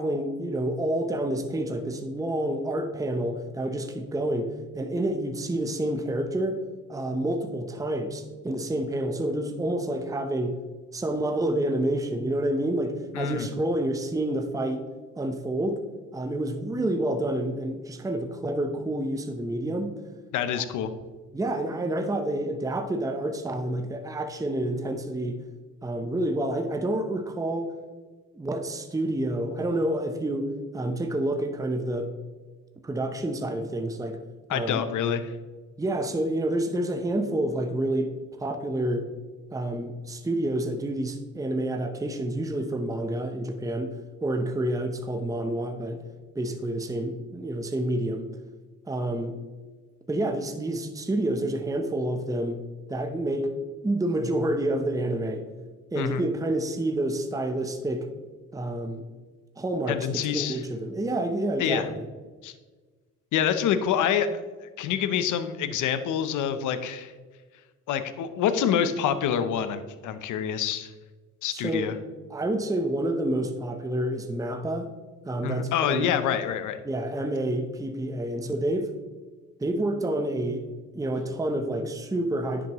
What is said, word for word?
you know, all down this page, like this long art panel that would just keep going. And in it, you'd see the same character uh, multiple times in the same panel. So it was almost like having some level of animation, you know what I mean? Like as you're scrolling, you're seeing the fight unfold. Um, it was really well done and, and just kind of a clever, cool use of the medium. That is cool. Yeah, and I, and I thought they adapted that art style and like the action and intensity um, really well. I, I don't recall what studio, I don't know if you um, take a look at kind of the production side of things. Like I um, don't really. Yeah, so you know, there's there's a handful of like really popular um, studios that do these anime adaptations, usually from manga in Japan, or in Korea it's called manhwa, but basically the same, you know, the same medium. Um, but yeah, these these studios, there's a handful of them that make the majority of the anime, and mm-hmm. you can kind of see those stylistic um, hallmarks in each of them. Yeah, yeah, exactly. yeah. Yeah, that's really cool. I can you give me some examples of like, like what's the most popular one? I'm I'm curious. Studio. So I would say one of the most popular is MAPPA. Um, that's oh M- yeah, right, right, right. Yeah, M A P P A, and so they've they've worked on a you know a ton of like super high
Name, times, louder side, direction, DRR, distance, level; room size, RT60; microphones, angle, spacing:
voice 1, 0.0-6.6 6.9-10.6 10.9-14.9 15.2-15.8 16.1-20.0 21.3-25.4 25.8-27.8 28.3-32.1 32.8-34.2 34.5-34.8 35.8-38.1 38.4-39.1 39.5-46.0 46.3-48.3 48.9-49.4 50.1-52.6 52.9-53.5 53.8-55.5 55.9-58.1 58.5-59.1 59.6-62.1 71.5-72.0 72.3-74.9 75.2-76.1 76.8-78.9 79.6-80.7 80.9-82.7, right 1 dB, 10° right, 6 dB, 0.8 m, -28 dB
voice 2, 13.1-13.5 20.3-20.9 34.5-35.3 56.0-56.2 59.9-60.6 61.6-61.9 62.4-62.5 63.3-64.4 64.8-67.1 67.9-70.9 71.4-71.9 75.4-76.8, left 8 dB, 80° left, 10 dB, 0.7 m, -26 dB
10.0 x 6.3 x 3.0 m, 1.4 s
cardioid pair, 90°, 30 cm